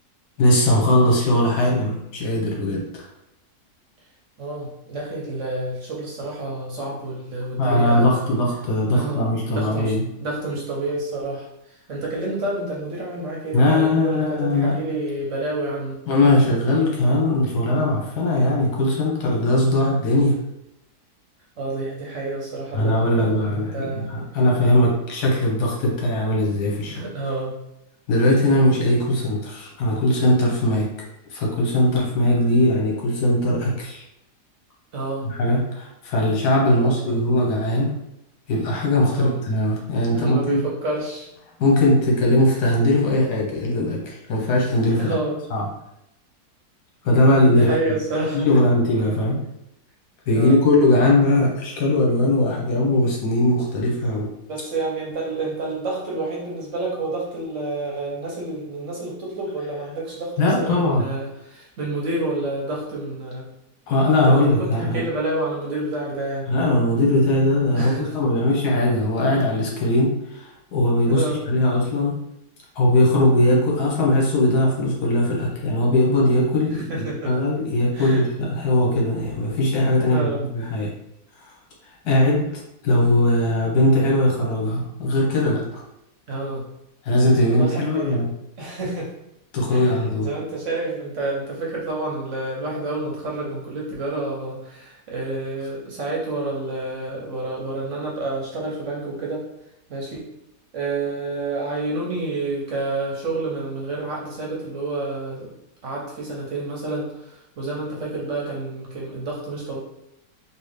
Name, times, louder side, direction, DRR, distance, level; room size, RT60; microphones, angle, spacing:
voice 1, 0.4-2.8 7.6-10.0 13.5-14.7 16.1-20.3 22.7-27.0 28.1-30.9 31.3-34.0 35.2-37.9 38.5-40.6 41.6-45.1 45.5-45.7 47.0-47.9 48.3-49.4 50.3-54.3 60.4-61.0 63.9-65.0 66.5-72.2 72.8-80.3 80.5-80.9 82.0-82.5 82.8-85.8 87.0-88.3 89.5-90.3, left 1 dB, 75° left, -2 dB, 1.5 m, -20 dB
voice 2, 4.4-8.3 8.9-9.9 10.2-16.0 21.6-24.1 26.9-27.6 34.9-35.3 36.8-37.1 39.1-39.4 40.1-41.3 45.0-45.4 47.5-48.6 50.3-50.6 54.5-63.5 64.2-66.5 67.7-68.3 71.1-71.4 76.7-77.3 77.9-78.2 80.0-80.4 86.3-86.6 87.5-88.2 88.6-89.1 89.7-99.4 99.9-100.3 100.7-105.5 105.8-109.8, right 2 dB, 55° right, -3 dB, 1.0 m, -29 dB
3.6 x 2.5 x 3.2 m, 0.83 s
omnidirectional pair, 1.7 m